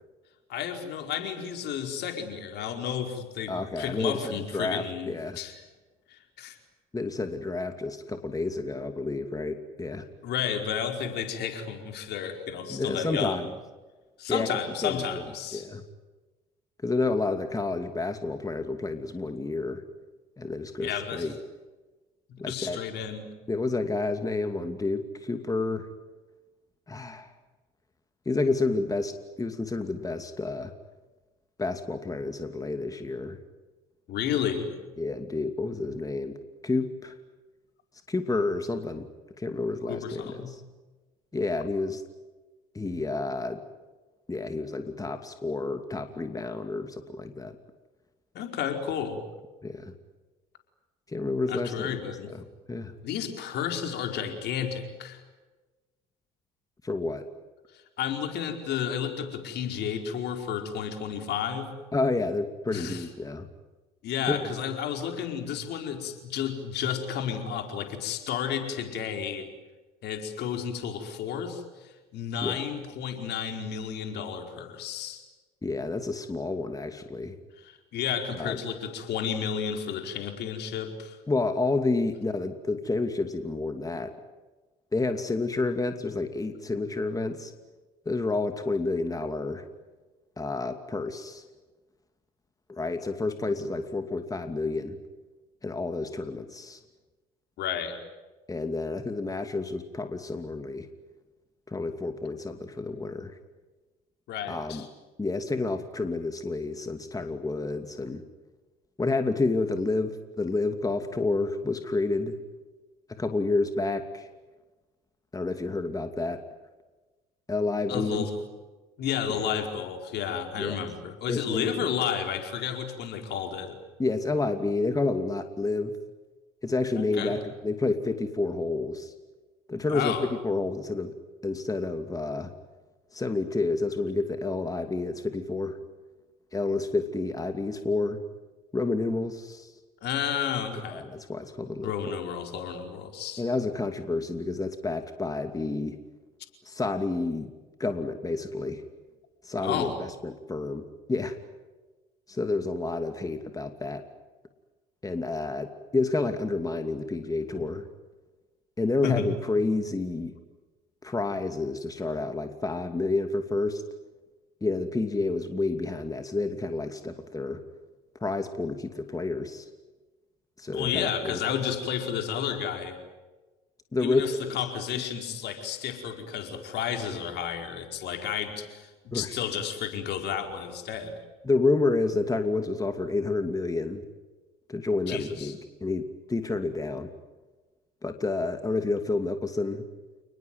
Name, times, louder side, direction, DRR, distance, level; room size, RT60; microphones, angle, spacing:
voice 1, 0.5-5.5 6.1-6.6 10.2-13.5 14.2-15.7 20.8-21.3 22.5-23.3 34.1-34.8 39.9-40.5 48.3-49.2 51.5-52.3 53.0-55.2 58.0-61.7 62.7-63.1 64.0-69.5 70.0-75.2 77.6-81.2 97.6-98.0 104.3-104.9 117.9-118.3 119.0-123.8 126.9-127.4 129.9-130.3 140.0-141.1 141.8-143.4 149.6-150.0 159.0-159.3 170.7-173.0 174.0-181.1 185.1-185.5, left 8 dB, 60° left, 5 dB, 4.8 m, -32 dB
voice 2, 3.5-4.2 4.5-5.4 6.9-10.0 12.7-13.5 14.3-15.2 15.5-15.8 16.8-19.8 20.4-21.4 22.4-22.8 23.5-25.9 26.9-27.3 28.3-30.7 31.6-33.4 35.0-36.4 36.6-37.1 38.1-39.1 39.4-40.6 41.3-42.0 42.7-43.6 44.3-47.6 49.6-49.9 51.1-52.0 52.3-52.9 56.8-57.2 61.9-63.5 64.3-64.5 72.4-72.6 75.6-77.4 78.4-78.6 81.3-84.1 84.9-87.5 88.1-89.6 90.4-91.4 92.7-95.0 95.6-96.8 98.5-100.9 101.7-103.4 104.5-104.8 105.2-108.2 109.0-110.1 110.4-112.3 113.2-114.3 115.3-116.4 117.5-118.3 119.3-119.6 120.6-120.8 121.3-121.8 124.0-126.0 126.6-129.1 129.7-131.1 131.4-132.5 133.1-135.8 136.5-138.2 138.7-139.7 140.9-141.9 143.4-146.0 146.6-147.5 147.8-148.8 149.4-151.4 152.3-154.0 155.0-157.9 158.8-160.3 161.0-163.8 164.6-167.6 168.2-169.7 170.6-171.4 173.9-174.6 179.1-179.3 181.4-184.0 184.7-185.5 185.8-187.1 188.0-189.8, left 3 dB, 20° left, 7 dB, 2.6 m, -29 dB
29.5 x 20.0 x 9.5 m, 1.2 s
hypercardioid pair, 65°, 19 cm